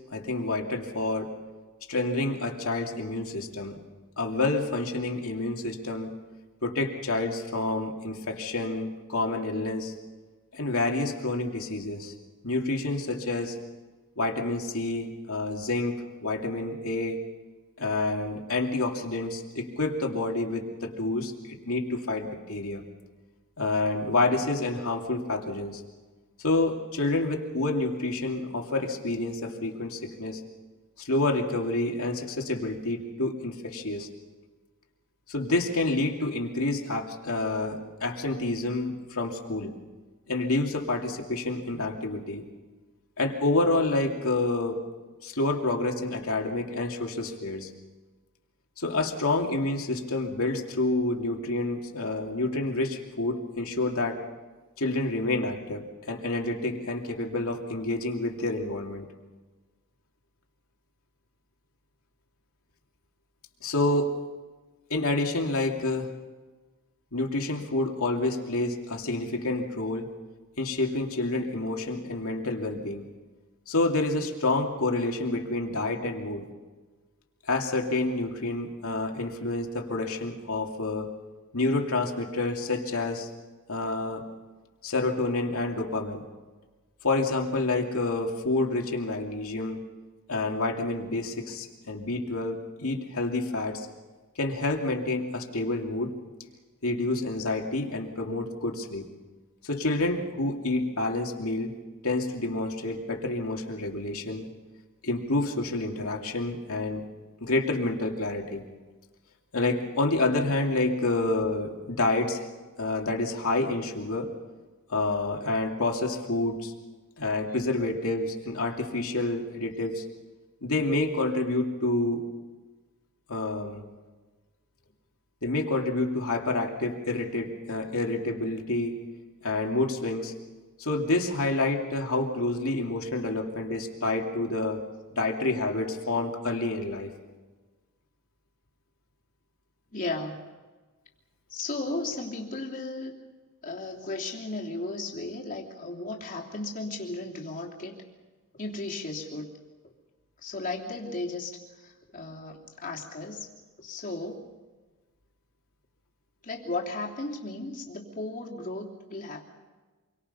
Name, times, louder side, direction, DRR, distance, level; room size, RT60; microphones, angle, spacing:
voice 1, 0.1-1.3 1.9-3.8 4.2-6.1 6.6-9.9 10.5-12.1 12.4-13.6 14.2-17.2 17.8-22.8 23.6-25.8 26.4-30.4 31.0-34.1 35.3-39.7 40.3-42.4 43.2-44.8 45.2-47.7 48.8-54.2 54.8-59.1 63.6-64.2 64.9-66.1 67.1-70.1 70.6-73.1 73.7-76.5 77.5-81.1 81.5-83.3 83.7-84.3 84.8-86.2 87.0-89.8 90.3-93.9 94.4-96.1 96.8-99.1 99.6-101.7 102.0-104.5 105.0-107.0 107.4-108.6 109.5-112.5 112.8-114.3 114.9-116.7 117.2-120.0 120.6-122.2 123.3-123.8 125.4-129.0 129.4-130.3 130.8-134.8 135.2-137.1, left 2 dB, 70° left, 1 dB, 2.8 m, -28 dB
voice 2, 139.9-140.4 141.5-143.1 143.6-148.0 148.5-149.5 150.4-153.5 153.8-154.5 156.4-159.4, left 2 dB, 40° left, -1 dB, 3.2 m, -35 dB
28.0 x 23.0 x 5.6 m, 1.3 s
head